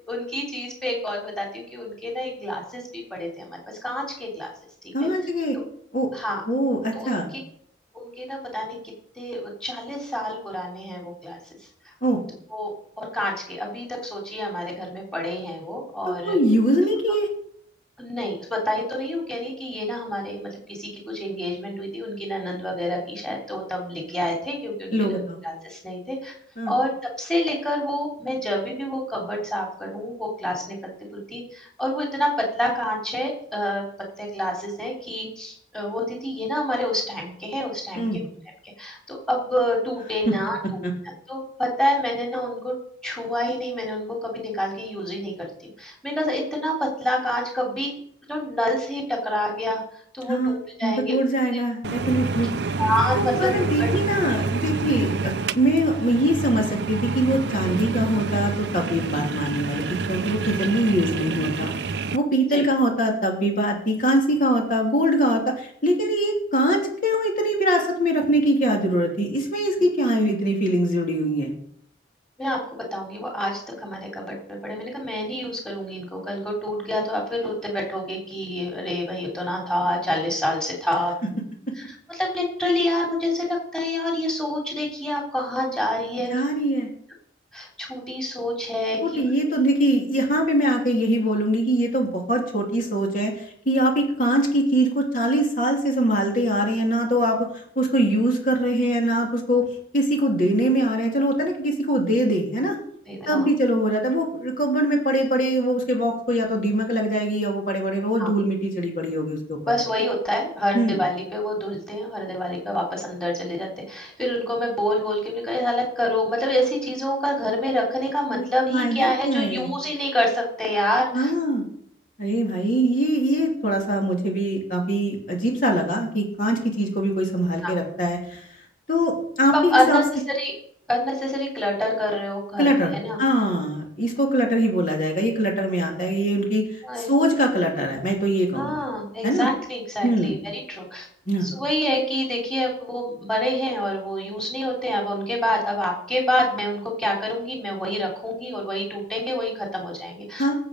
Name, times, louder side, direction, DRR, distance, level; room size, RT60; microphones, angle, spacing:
voice 1, 0.1-4.5 5.0-5.1 5.5-5.6 6.1-6.4 6.9-7.2 7.9-8.8 9.2-11.4 12.5-16.4 18.0-26.3 26.7-33.8 34.2-38.1 38.8-40.6 41.3-42.7 43.0-45.5 45.8-48.0 48.3-49.8 50.1-51.1 52.8-54.0 54.4-54.5 62.5-62.6 72.4-81.1 81.8-86.3 87.5-89.2 103.1-103.5 108.2-108.3 109.7-121.3 127.6-127.7 129.5-130.0 130.3-130.5 130.9-133.2 136.8-137.1 138.5-141.1 141.4-150.5, left 1 dB, 5° left, -2 dB, 3.3 m, -27 dB
voice 2, 4.9-5.6 5.9-6.1 6.5-7.3 12.0-12.2 16.1-17.3 24.9-25.4 26.6-26.7 38.0-38.2 40.3-40.4 40.8-40.9 50.3-52.7 53.1-71.5 86.3-86.9 89.0-99.6 99.9-102.8 103.3-109.6 110.7-111.0 118.3-118.4 118.7-119.7 121.1-121.6 122.2-128.4 128.9-130.0 132.6-132.9 133.2-138.7 139.2-139.5 140.0-140.3 141.3-141.5 150.4-150.5, right 1 dB, 45° left, 0 dB, 3.0 m, -23 dB
sound 1, 51.8-62.2, right 4 dB, 70° right, 0.6 m, -28 dB
21.0 x 8.1 x 5.2 m, 0.65 s
head